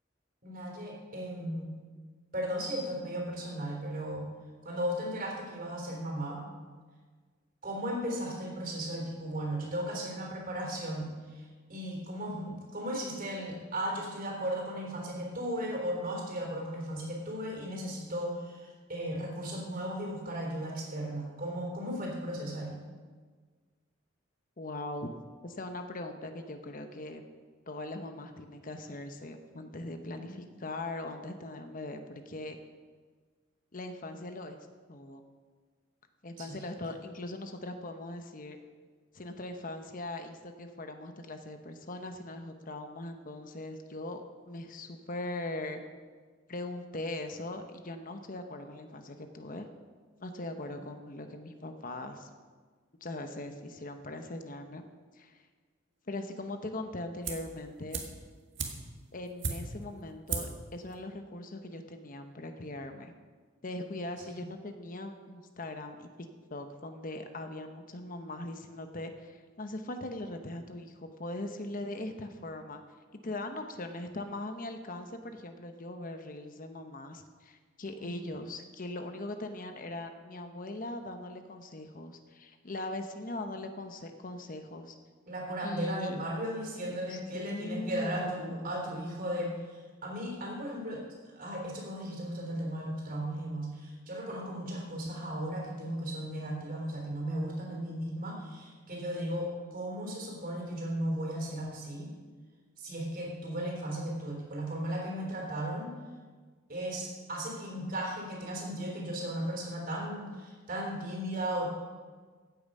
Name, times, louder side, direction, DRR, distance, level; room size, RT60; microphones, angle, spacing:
voice 1, 0.4-1.7 2.3-4.3 4.6-6.4 7.6-22.8 30.1-30.4 36.4-36.6 64.3-64.4 78.0-78.4 85.3-91.1 91.3-102.1 102.8-105.9 106.7-111.7, equal, 45° right, 0 dB, 3.6 m, -36 dB
voice 2, 24.6-25.1 25.4-27.2 27.7-32.6 33.7-34.6 34.9-35.2 36.2-38.6 39.1-45.8 46.5-49.7 50.2-52.3 53.0-54.8 55.1-55.4 56.1-58.0 59.1-63.1 63.6-72.8 73.2-84.9 85.6-86.2 86.9-88.6, left 2 dB, 45° left, 6 dB, 1.0 m, -40 dB
sound 1, 57.2-57.6 57.9-59.9 60.3-60.7 60.9-61.0, right 4 dB, 65° right, 1.8 m, -36 dB
15.5 x 8.8 x 5.5 m, 1.5 s
head